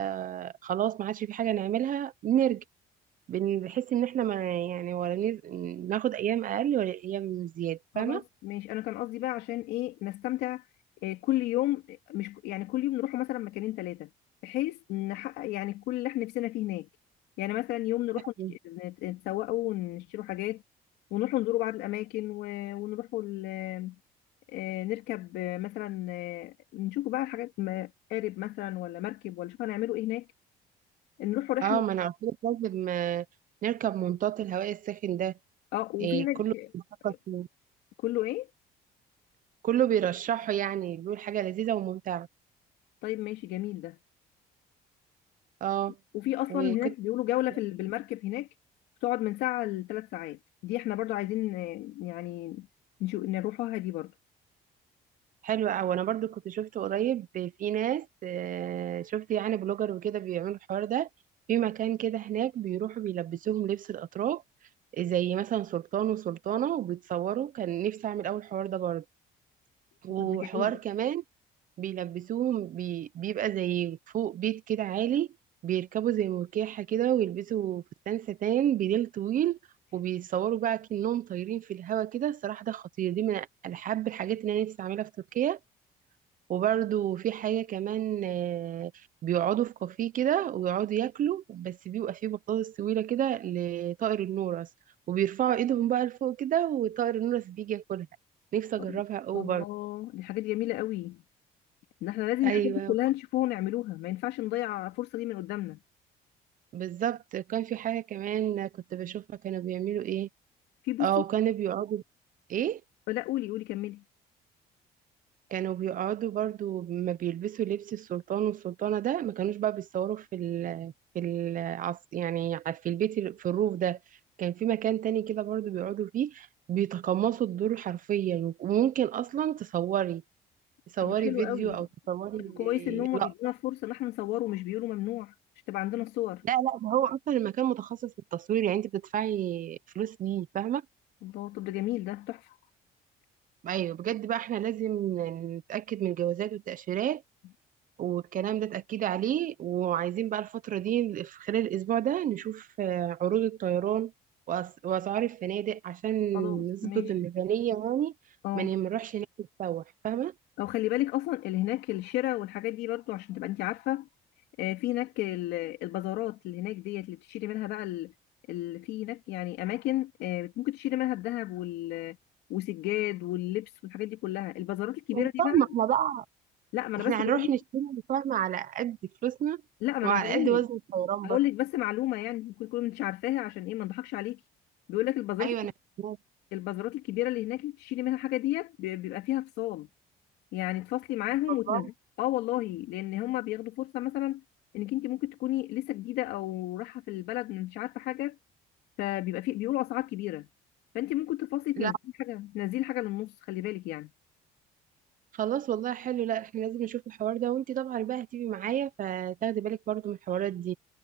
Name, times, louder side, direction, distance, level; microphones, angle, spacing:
voice 1, 0.0-2.6 3.3-8.2 18.4-18.5 31.6-33.2 33.6-35.3 36.0-37.5 39.6-42.3 45.6-46.0 46.5-46.9 55.4-61.1 61.5-64.4 64.9-69.0 70.0-71.2 71.8-75.3 75.6-79.6 79.9-85.6 86.5-94.7 95.1-98.1 98.5-99.6 102.4-102.9 106.7-110.3 111.0-112.0 112.5-112.8 115.5-124.0 124.4-130.2 130.9-133.3 136.5-140.8 143.6-147.2 148.0-154.1 154.5-158.1 158.5-160.3 175.1-176.2 177.0-179.6 180.0-181.4 185.4-185.7 186.0-186.2 191.5-191.9 201.8-201.9 205.3-210.7, right 11 dB, 55° right, 0.8 m, -30 dB
voice 2, 7.9-10.6 11.0-14.1 14.4-16.9 17.4-20.6 21.1-24.0 24.5-30.2 31.2-31.8 35.7-36.7 38.0-38.5 43.0-44.0 46.1-48.5 49.0-52.7 53.0-54.1 70.2-70.7 98.9-99.0 99.3-101.2 102.0-105.8 110.8-111.2 113.1-114.0 131.0-131.8 132.6-135.3 135.7-136.4 141.2-142.5 156.3-157.1 158.4-158.8 160.6-164.1 164.6-168.1 168.5-172.2 172.5-175.7 176.7-177.5 179.8-180.6 181.2-184.4 184.9-185.6 186.5-189.9 190.5-191.9 192.2-194.4 194.7-198.3 199.0-200.5 200.9-204.1, left 16 dB, 90° left, 2.9 m, -32 dB
cardioid pair, 110°, 17 cm